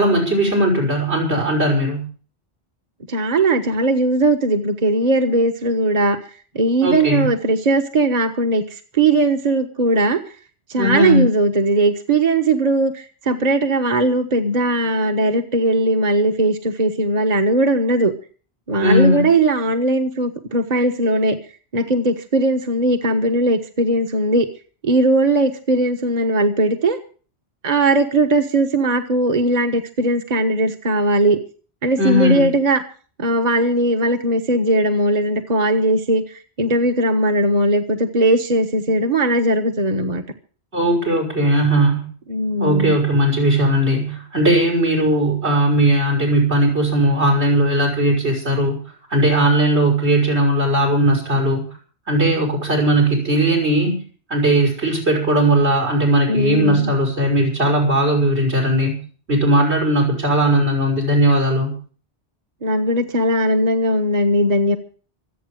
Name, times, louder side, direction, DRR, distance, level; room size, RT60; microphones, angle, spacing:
voice 1, 0.0-2.1 6.8-7.3 10.8-11.2 18.8-19.2 32.0-32.5 40.7-42.1 42.6-48.8 49.1-51.7 52.1-54.0 54.3-61.8, right 1 dB, 80° right, 2 dB, 6.6 m, -18 dB
voice 2, 3.1-6.2 6.5-10.2 10.7-18.1 18.7-21.4 21.7-24.5 24.8-27.0 27.6-31.4 31.8-32.8 33.2-40.2 42.3-43.0 56.3-56.9 62.6-64.8, right 2 dB, 40° right, 5 dB, 1.4 m, -18 dB
25.5 x 8.7 x 5.2 m, 0.41 s
omnidirectional pair, 1.1 m